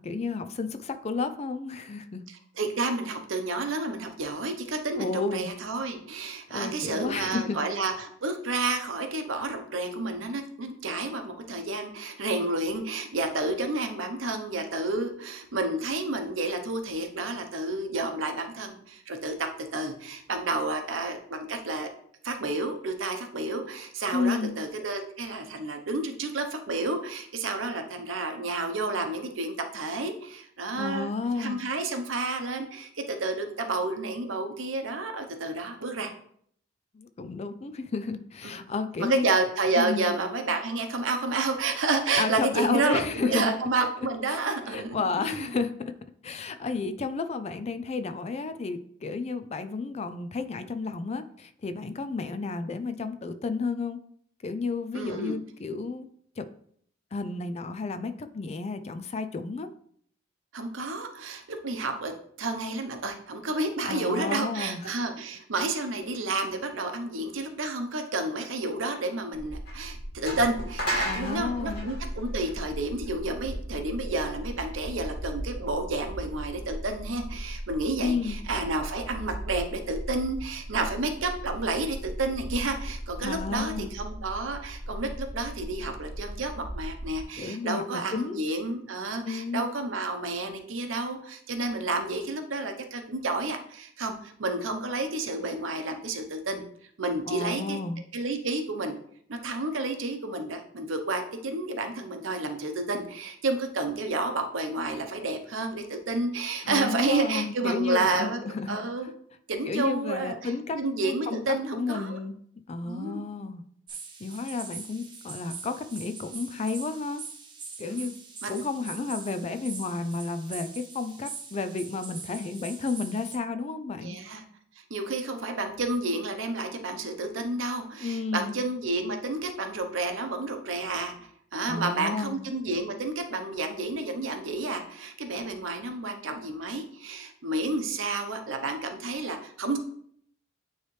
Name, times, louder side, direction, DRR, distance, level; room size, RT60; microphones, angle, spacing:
voice 1, 0.0-2.2 5.0-5.5 6.5-7.6 24.1-24.6 30.8-31.6 36.9-39.3 39.8-40.1 42.1-43.5 44.7-45.7 46.2-54.0 54.4-56.1 56.4-56.5 57.1-59.7 63.9-64.8 65.6-65.7 71.0-71.9 78.0-78.4 83.2-83.9 87.4-88.4 89.2-89.6 97.3-98.0 106.6-108.8 109.7-112.4 112.7-113.6 114.2-117.2 117.8-118.1 118.5-124.2 128.0-128.5 131.6-132.4, left 4 dB, 35° left, 10 dB, 0.4 m, -32 dB
voice 2, 2.6-21.9 22.2-36.1 38.6-38.7 39.0-45.5 54.9-55.4 60.5-62.1 62.4-96.6 97.0-97.8 98.1-99.0 99.3-108.4 108.7-109.1 109.5-112.2 112.9-113.2 117.8-118.1 118.4-118.5 124.0-124.4 124.9-139.8, right 2 dB, 75° right, 5 dB, 0.9 m, -30 dB
sound 1, 69.3-87.2, right 1 dB, 50° right, 1.0 m, -38 dB
sound 2, 69.7-69.8 70.3-73.1, right 1 dB, 55° left, 2.6 m, -33 dB
Night Insects Lebanon, 113.9-123.4, right 5 dB, 25° right, 0.9 m, -42 dB
9.3 x 3.2 x 3.2 m, 0.63 s
head